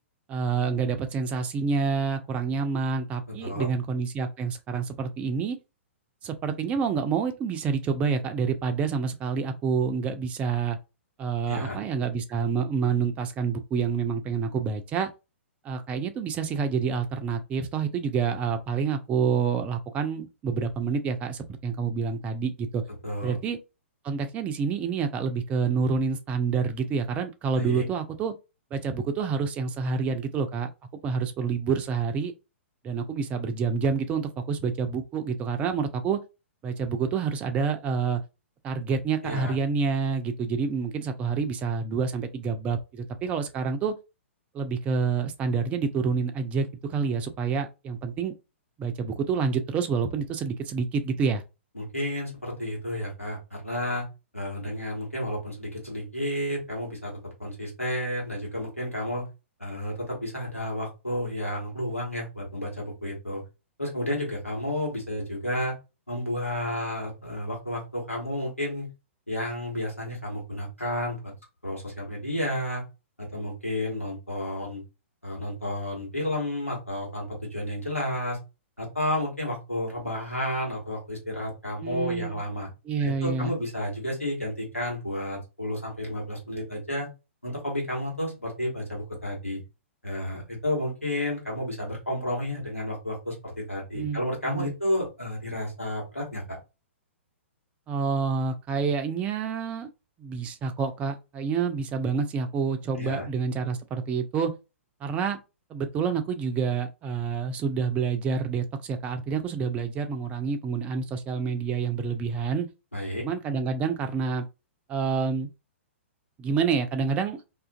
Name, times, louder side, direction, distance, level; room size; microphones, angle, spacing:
voice 1, 0.3-5.6 6.2-10.8 11.2-15.1 15.6-22.8 23.2-23.6 24.0-28.3 28.7-30.7 31.0-32.3 32.8-36.2 36.6-38.2 38.6-43.9 44.5-48.3 48.8-51.4 81.8-82.4 82.9-83.6 93.9-94.2 94.5-94.7 97.9-99.9 100.2-104.5 105.0-105.4 105.7-112.7 113.2-114.5 114.9-115.5 116.4-117.4, right 5 dB, 20° right, 0.4 m, -28 dB
voice 2, 11.5-11.8 23.0-23.4 27.6-27.8 39.2-39.5 51.7-54.1 54.3-59.3 59.6-63.4 63.8-65.7 66.1-68.9 69.3-71.3 71.6-72.8 73.2-74.8 75.2-78.4 78.8-82.7 83.0-87.1 87.4-89.6 90.0-96.6 102.9-103.3 112.9-113.3, left 1 dB, 90° left, 1.4 m, -31 dB
2.5 x 2.4 x 2.4 m
figure-of-eight pair, 115°, 7 cm